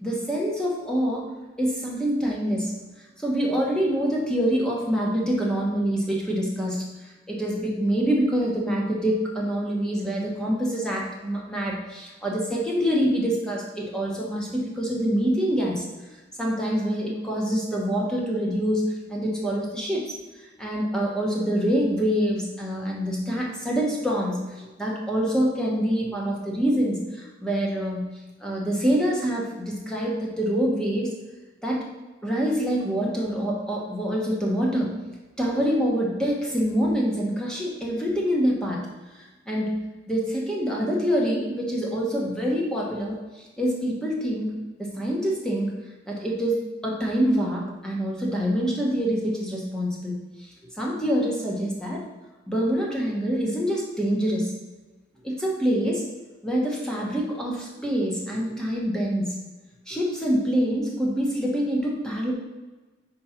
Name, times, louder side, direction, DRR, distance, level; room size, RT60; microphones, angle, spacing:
voice 1, 0.0-1.3 1.6-2.7 3.2-15.8 16.4-20.1 20.6-28.0 28.4-31.1 31.6-31.8 32.2-34.9 35.4-38.8 39.1-39.8 40.1-45.7 46.1-50.1 50.8-52.0 52.5-54.5 55.2-56.0 56.4-59.4 59.9-62.3, equal, 5° left, -3 dB, 1.1 m, -26 dB
4.6 x 4.3 x 5.8 m, 1.2 s
head